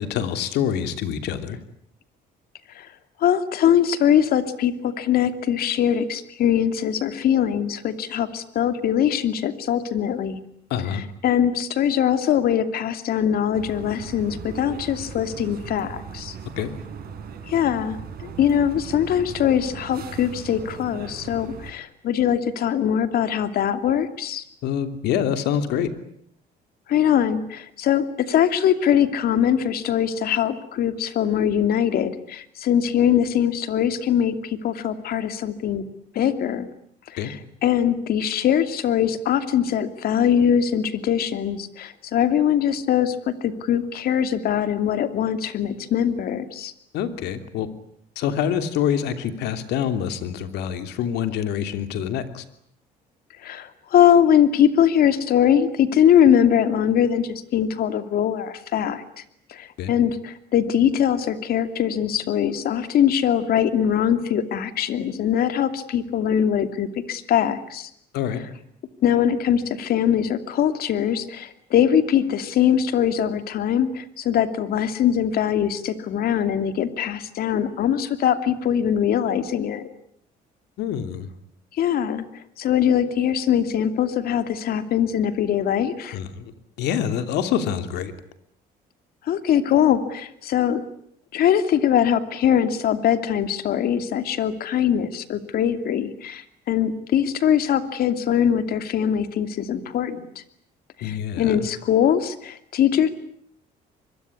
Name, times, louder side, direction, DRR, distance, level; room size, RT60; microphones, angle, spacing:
voice 1, 0.0-1.6 10.7-11.0 16.6-16.7 24.6-25.9 37.2-37.3 46.9-47.7 48.2-52.4 59.8-59.9 68.1-68.4 80.8-81.3 86.1-86.5 86.8-88.1 101.0-101.7, left 9 dB, 80° left, 9 dB, 3.0 m, -26 dB
voice 2, 3.2-10.4 10.9-16.3 17.5-24.4 26.9-35.8 36.1-36.7 37.1-46.7 53.4-59.0 59.5-67.9 69.0-79.9 81.7-82.2 82.6-86.2 89.2-90.8 91.3-100.3 101.0-103.1, left 9 dB, 65° left, 10 dB, 2.7 m, -22 dB
sound 1, 13.5-21.7, right 7 dB, 60° right, 5.9 m, -38 dB
25.0 x 22.0 x 9.9 m, 0.68 s
cardioid pair, 110°, 17 cm